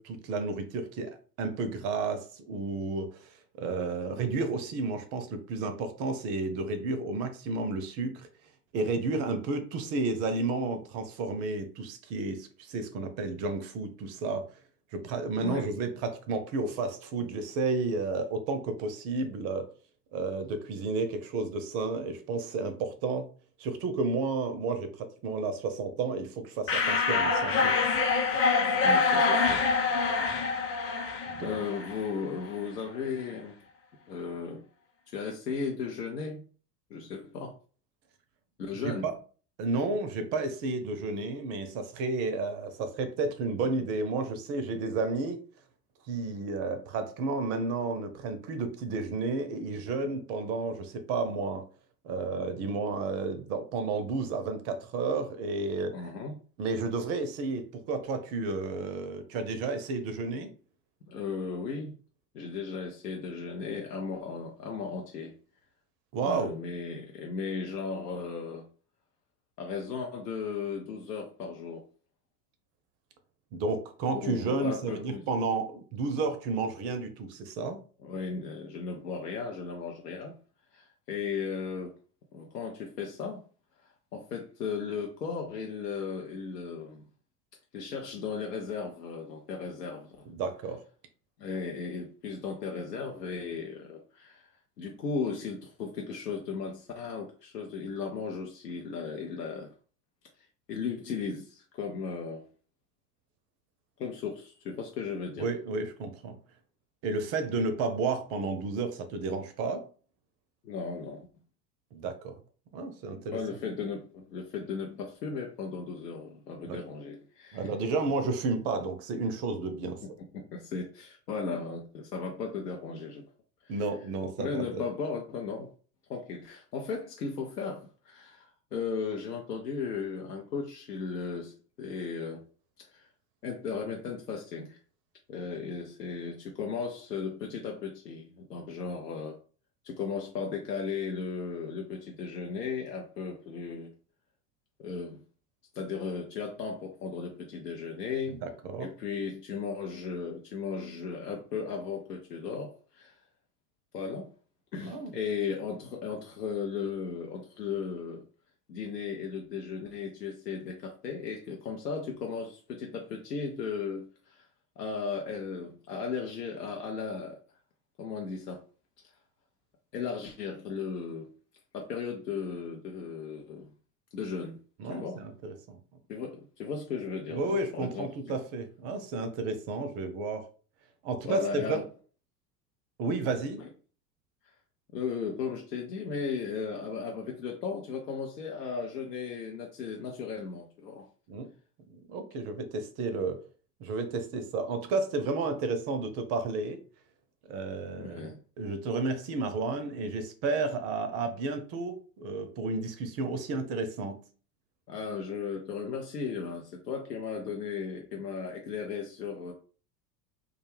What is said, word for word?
toute la nourriture qui est un peu grasse ou euh, réduire aussi, moi je pense le plus important, c'est de réduire au maximum le sucre et réduire un peu tous ces aliments transformés, tout ce qui est, tu sais, ce qu'on appelle junk food, tout ça. Je, pra- maintenant, je Ouais. vais pratiquement plus au fast food. J'essaye euh, autant que possible euh, de cuisiner quelque chose de sain et je pense que c'est important. Surtout que moi, moi j'ai pratiquement là soixante ans et il faut que je fasse attention à ma santé. Euh, vous, vous avez, euh, tu as essayé de jeûner? Je sais pas. Le J'ai jeûne. pas, non, j'ai pas essayé de jeûner, mais ça serait, euh, ça serait peut-être une bonne idée. Moi, je sais, j'ai des amis qui euh, pratiquement maintenant ne prennent plus de petit déjeuner et ils jeûnent pendant, je sais pas moi, euh, dis-moi, euh, dans- pendant douze à vingt-quatre heures. Et, Mhm. mais je devrais essayer. Pourquoi toi, tu, euh, tu as déjà essayé de jeûner? Euh, oui, j'ai déjà essayé de jeûner un mois, un mois entier. Euh, Waouh! mais, mais genre euh, à raison de douze heures par jour Donc, quand tu ou jeûnes, un ça veut peu dire plus. pendant douze heures, tu ne manges rien du tout, c'est ça? Oui, ne- je ne bois rien, je ne mange rien. Et euh, quand tu fais ça, en fait, euh, le corps, il, euh, il, euh, il cherche dans les réserves, euh, dans tes réserves, D'accord. et, et il puise dans tes réserves. Et euh, du coup, s'il trouve quelque chose de malsain ou quelque chose, de- il la mange aussi, il la- il la- il l'utilise comme, euh, comme source. Tu vois ce que je veux dire? Oui, oui, je comprends. Et le fait de ne pas boire pendant douze heures, ça te dérange pas? Non, non. D'accord. Ah, c'est Moi, le intéressant. fait de ne, le fait de ne pas fumer pendant douze heures va me Ouais. déranger. Alors déjà, moi, je fume pas, donc c'est une chose de bien, ça. C'est, voilà, ça va pas te déranger, je crois. Non, non, ça Mais va. ne pas boire, non, non, tranquille. En fait, ce qu'il faut faire, euh, j'ai entendu euh, un coach, il, euh, c'est euh, intermittent fasting. Euh, et c'est, tu commences de petit à petit. Donc, genre, euh, tu commences par décaler le, le petit déjeuner un peu plus. euh, c'est-à-dire, euh, tu attends pour prendre le petit déjeuner, et D'accord. puis tu manges, tu manges un peu avant que tu dors. Voilà. Ah, Et entre, entre le, entre le dîner et le déjeuner, tu essaies d'écarter. Et que- comme ça, tu commences petit à petit de, à, euh, à allergir, à, à la, comment on dit ça? Élargir le, la période de, de, de jeûne. Tu non, c'est vois? intéressant. Tu vois, tu vois ce que je veux dire? Oui, oui, je Par comprends exemple, tout à fait. Ah, c'est intéressant, je vais voir. En tout cas, c'était vrai. voilà, Oui, vas-y. euh, comme je t'ai dit, mais euh, avec le temps, tu vas commencer à jeûner natu- naturellement, tu vois. Hmm. Ok, je vais tester le... je vais tester ça. En tout cas, c'était vraiment intéressant de te parler. Euh, Ouais. je te remercie, Marwan, et j'espère à, à bientôt euh, pour une discussion aussi intéressante. Ah, je te remercie. C'est toi qui m'as donné, qui m'a éclairé sur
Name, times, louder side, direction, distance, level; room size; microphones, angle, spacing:
voice 1, 0.0-8.3 8.7-14.5 14.9-19.7 20.1-23.3 23.6-27.8 31.3-31.6 38.8-39.1 39.6-45.4 46.1-51.7 52.0-56.1 56.6-60.5 66.1-66.6 73.5-77.8 90.3-90.8 105.4-106.4 107.0-109.9 111.9-112.3 112.7-113.4 116.6-116.8 117.5-120.0 123.7-124.8 148.3-148.9 154.9-155.1 174.8-175.8 177.3-180.5 181.0-181.8 183.0-183.6 191.3-191.5 191.9-193.4 193.8-196.8 197.5-204.2, right 3 dB, 35° right, 0.4 m, -32 dB
sound 1, 26.7-32.2, left 4 dB, 30° left, 0.6 m, -26 dB
voice 2, 28.8-29.7 31.4-33.6 34.1-34.6 35.1-36.5 36.9-37.6 38.6-39.1 55.9-56.4 61.1-61.9 62.3-65.4 66.2-68.7 69.6-71.8 74.1-75.3 78.0-80.4 80.7-81.9 82.3-83.4 83.8-87.1 87.7-90.3 91.4-99.7 100.4-102.4 104.0-105.5 110.6-111.3 113.2-117.7 120.0-123.2 123.6-123.8 124.4-125.7 126.1-132.4 132.8-133.1 133.4-134.8 135.3-139.4 139.8-143.9 144.8-145.2 145.7-148.4 148.8-153.2 153.9-154.3 154.7-158.2 158.7-164.5 164.8-167.4 168.0-168.6 169.9-171.3 171.7-173.7 174.1-174.6 174.9-175.2 176.1-178.1 181.2-181.8 183.6-183.7 184.9-191.1 198.0-198.4 204.9-209.5, left 5 dB, 85° left, 0.5 m, -36 dB
2.3 x 2.2 x 3.1 m
figure-of-eight pair, 80°, 47 cm